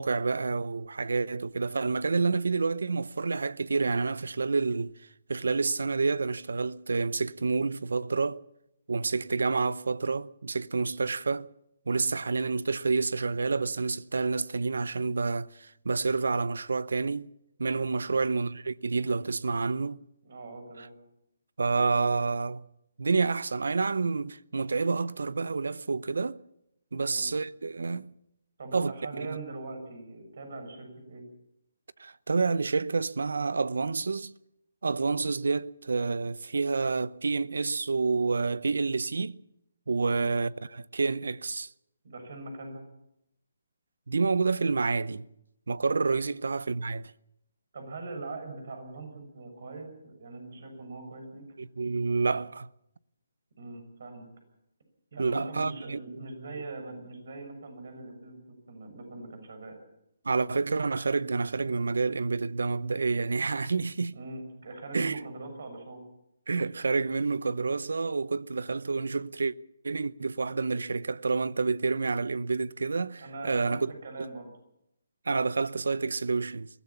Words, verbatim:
موقع بقى وحاجات وكده. فالمكان اللي انا فيه دلوقتي موفر لي حاجات كتير. يعني انا في خلال ال... في خلال السنه ديت انا اشتغلت، مسكت مول في فتره، ومسكت جامعه في فتره، مسكت مستشفى، ولسه حاليا المستشفى دي لسه شغاله بس انا سبتها لناس تانيين عشان ب... بسيرف على مشروع تاني، منهم مشروع المونوريل الجديد لو تسمع عنه. اه تمام. ف الدنيا احسن، اي نعم متعبه اكتر بقى ولف وكده، بس مم. آه، طب انت افضل حاليا يعني. دلوقتي تابع لشركة ايه؟ تابع لشركة اسمها ادفانسز. ادفانسز ديت آه، فيها بي ام اس وبي ال سي مم. وكي ان اكس. ده فين المكان ده؟ دي موجودة في المعادي، المقر الرئيسي بتاعها في المعادي. طب هل العائد بتاع ادفانسز كويس؟ يعني انت شايفه ان هو كويس ليك؟ لا. امم فاهمك. يعني مثلا لا. مش مش زي مش زي مثلا مجال الامبيدد سيستم مثلا ما كان شغال. على فكرة انا خارج انا خارج من مجال الامبيدد ده مبدئيا يعني. امم خارج منه كدراسة ولا شغل؟ خارج منه كدراسة، وكنت دخلت اون جوب تريننج في واحدة من الشركات طالما انت بترمي على الامبيدد كده. انا آه، انا انا نفس كنت الكلام برضه. انا دخلت سايتك سولوشنز.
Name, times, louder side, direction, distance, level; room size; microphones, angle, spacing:
voice 1, 0.0-4.9 5.3-8.4 8.9-11.5 11.9-17.3 17.6-20.0 21.6-22.7 23.0-26.4 26.9-28.1 28.7-29.4 32.0-34.3 34.8-39.4 39.9-41.7 44.1-45.3 45.7-47.0 51.6-52.7 55.2-56.0 60.2-64.1 64.9-65.3 66.5-69.5 69.8-73.9 74.2-74.3 75.3-76.7, right 4 dB, 80° right, 0.7 m, -28 dB
voice 2, 20.2-20.9 27.1-27.3 28.6-31.2 40.1-40.3 42.0-42.8 46.1-46.2 47.7-51.5 53.6-54.3 55.1-58.4 58.7-59.8 64.1-66.0 73.2-74.5, right 2 dB, 60° right, 6.5 m, -42 dB
22.5 x 16.5 x 7.2 m
hypercardioid pair, 160°, 0 cm